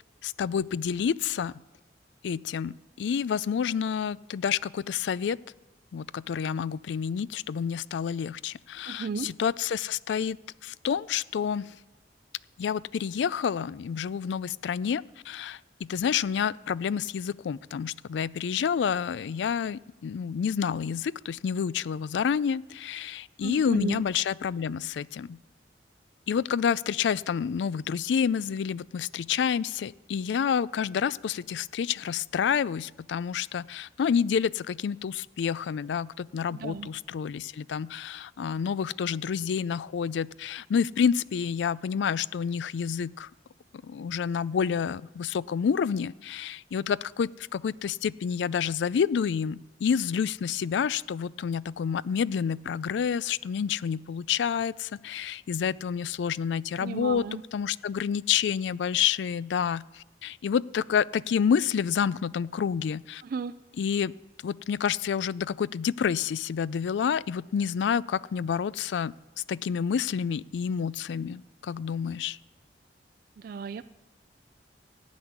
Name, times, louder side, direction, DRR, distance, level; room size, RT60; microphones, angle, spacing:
voice 1, 0.2-1.6 2.2-5.4 5.9-10.4 10.6-11.7 12.6-25.4 26.3-43.3 43.8-57.2 57.5-63.2 63.8-64.1 64.4-72.4, left 7 dB, 80° left, 20 dB, 0.3 m, -29 dB
voice 2, 8.9-9.3 23.4-24.0 36.5-36.9 56.7-57.4 63.2-63.5 73.4-73.8, right 5 dB, 55° right, 12 dB, 0.3 m, -34 dB
14.5 x 6.2 x 9.6 m, 1.1 s
head